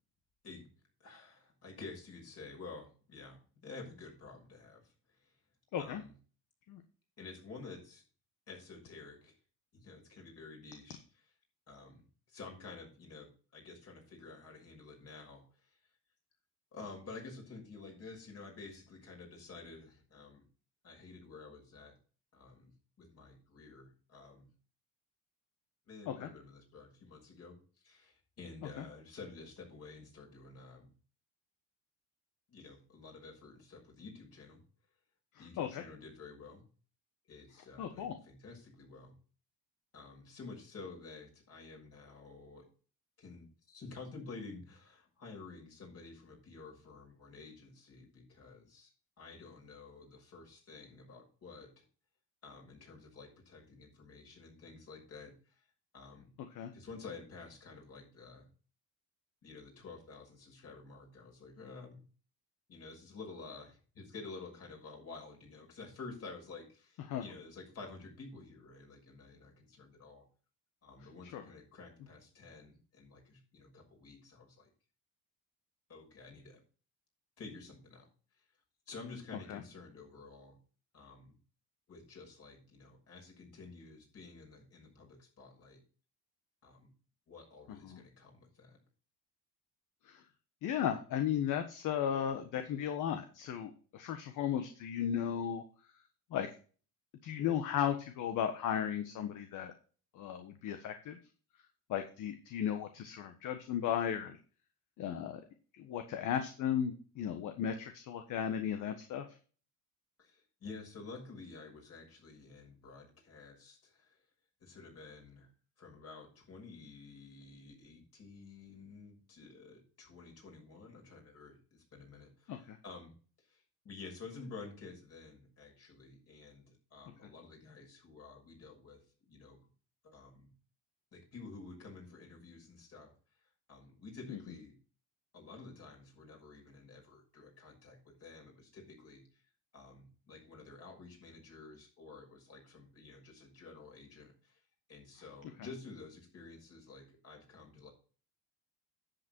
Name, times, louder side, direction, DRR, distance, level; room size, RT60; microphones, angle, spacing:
voice 1, 1.0-5.4 5.8-6.1 7.2-8.0 8.5-9.3 9.7-11.0 11.7-12.0 12.3-15.8 16.7-20.4 20.8-22.0 22.3-24.5 25.9-30.9 32.5-34.6 35.4-36.6 37.3-39.2 39.9-42.7 43.2-48.9 49.2-51.8 52.4-55.7 55.9-56.3 56.7-58.5 59.4-62.0 62.7-70.2 70.8-74.7 75.9-76.6 77.4-78.1 78.3-78.4 78.9-80.6 80.9-81.3 81.9-85.8 86.6-86.9 87.3-88.8 110.2-114.2 114.6-115.5 115.8-123.1 123.4-129.6 130.0-130.5 131.1-133.1 133.7-134.7 135.3-139.4 139.7-144.6 144.9-147.9, left 4 dB, 45° left, 1 dB, 6.6 m, -51 dB
voice 2, 37.8-38.1 56.5-56.7 67.1-67.2 71.3-71.4 79.5-79.6 87.7-88.0 90.0-90.2 90.6-95.6 96.3-96.5 97.2-99.7 100.1-101.2 101.9-104.4 105.0-105.4 105.7-109.2 122.5-122.8 134.3-134.4, left 9 dB, 65° left, 7 dB, 1.4 m, -35 dB
10.5 x 8.2 x 4.6 m, 0.38 s
cardioid pair, 125°, 34 cm